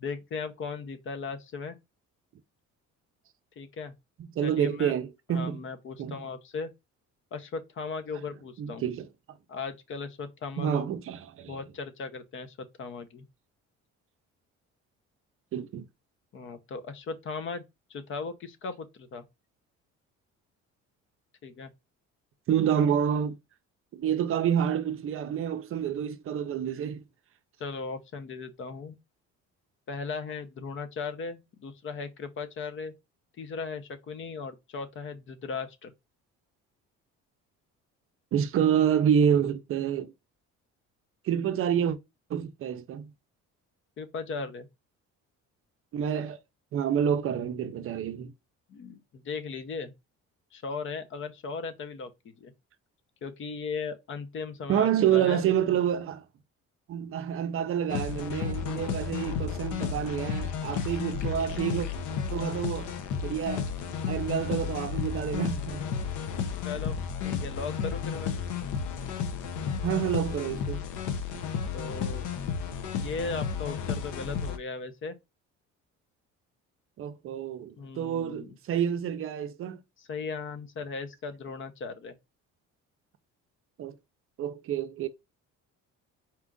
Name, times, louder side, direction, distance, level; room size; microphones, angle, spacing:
voice 1, 0.0-1.7 3.6-3.9 4.4-4.9 5.3-6.7 7.3-8.8 9.5-10.9 11.5-13.2 16.3-17.6 17.9-19.2 21.4-21.7 27.6-29.0 29.9-32.9 33.4-35.9 44.0-44.7 48.7-49.9 50.5-52.5 53.2-55.4 66.6-67.0 67.2-68.3 71.7-72.2 72.9-75.1 77.8-78.5 80.0-82.2, left 4 dB, 45° left, 0.7 m, -37 dB
voice 2, 4.4-5.6 6.0-6.2 8.6-9.1 10.6-11.6 15.5-15.8 22.5-23.3 23.9-27.0 38.3-40.1 41.2-42.0 42.3-43.1 45.9-46.4 46.7-48.3 54.7-56.2 56.9-61.9 62.3-62.9 63.2-63.7 64.1-65.8 69.8-70.8 77.0-79.8 83.8-83.9 84.4-85.1, right 9 dB, 50° right, 0.5 m, -28 dB
sound 1, 57.9-74.6, left 7 dB, 85° left, 0.7 m, -32 dB
4.3 x 2.4 x 3.6 m
cardioid pair, 145°, 29 cm